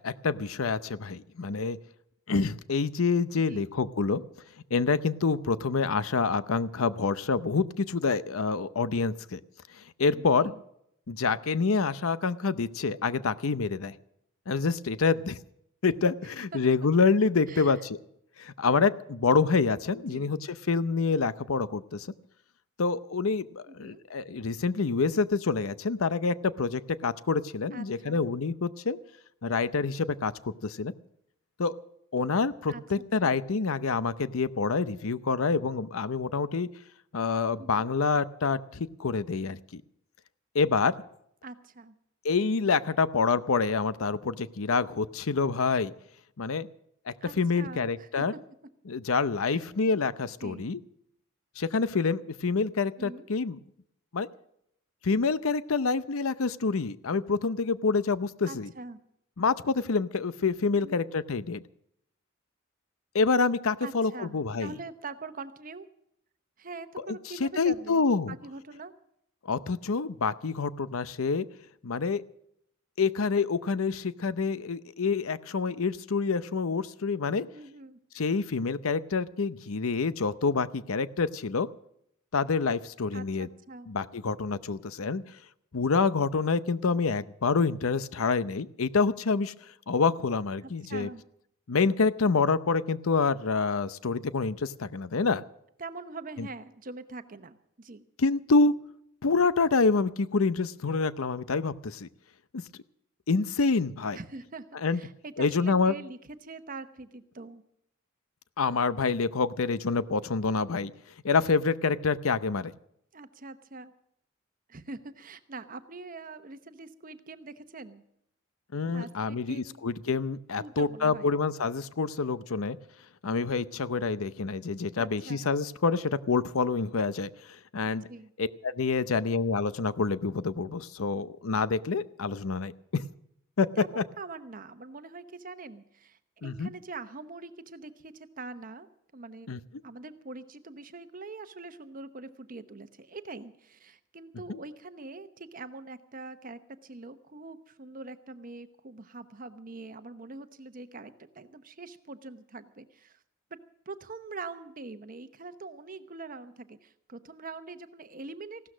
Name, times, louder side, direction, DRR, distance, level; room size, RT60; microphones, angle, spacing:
voice 1, 0.0-1.8 2.3-4.2 4.7-9.4 10.0-10.5 11.1-14.0 14.5-15.4 15.8-18.0 18.4-22.1 22.8-29.0 29.4-30.9 31.6-31.7 32.1-36.7 37.1-39.8 40.5-40.9 42.2-45.9 46.4-46.7 47.1-48.3 48.9-50.8 51.6-53.6 54.1-54.3 55.0-58.7 59.4-61.6 63.1-64.7 67.1-68.4 69.5-71.4 71.8-72.2 73.0-77.5 78.1-81.7 82.3-83.5 83.9-85.2 85.7-89.5 89.9-91.1 91.7-95.4 96.4-96.5 98.2-98.7 99.2-102.1 102.5-102.6 103.3-104.2 104.8-105.0 105.4-105.9 108.6-110.9 111.2-112.7 118.7-122.8 123.2-127.3 127.7-128.1 128.4-133.0 133.6-133.7 134.0-134.1 136.4-136.7 139.5-139.6 144.5-144.6, left 4 dB, 75° left, 16 dB, 0.7 m, -27 dB
voice 2, 10.1-10.6 16.5-16.6 17.5-17.8 19.9-20.3 23.7-24.0 27.7-28.2 32.7-32.8 33.2-33.3 37.6-37.9 41.4-41.9 47.2-48.4 49.5-49.6 50.4-50.7 53.0-53.3 58.5-59.0 60.7-61.0 63.8-65.9 66.6-68.9 77.3-78.0 83.1-83.9 90.6-91.2 95.8-98.0 104.1-104.6 104.9-107.6 113.1-113.9 114.7-118.0 118.9-119.8 120.6-121.3 125.0-125.4 127.9-128.3 133.8-138.9 139.1-139.5 139.8-153.2 153.9-158.6, right 3 dB, 40° right, 11 dB, 1.0 m, -43 dB
16.0 x 13.0 x 6.2 m, 0.73 s
head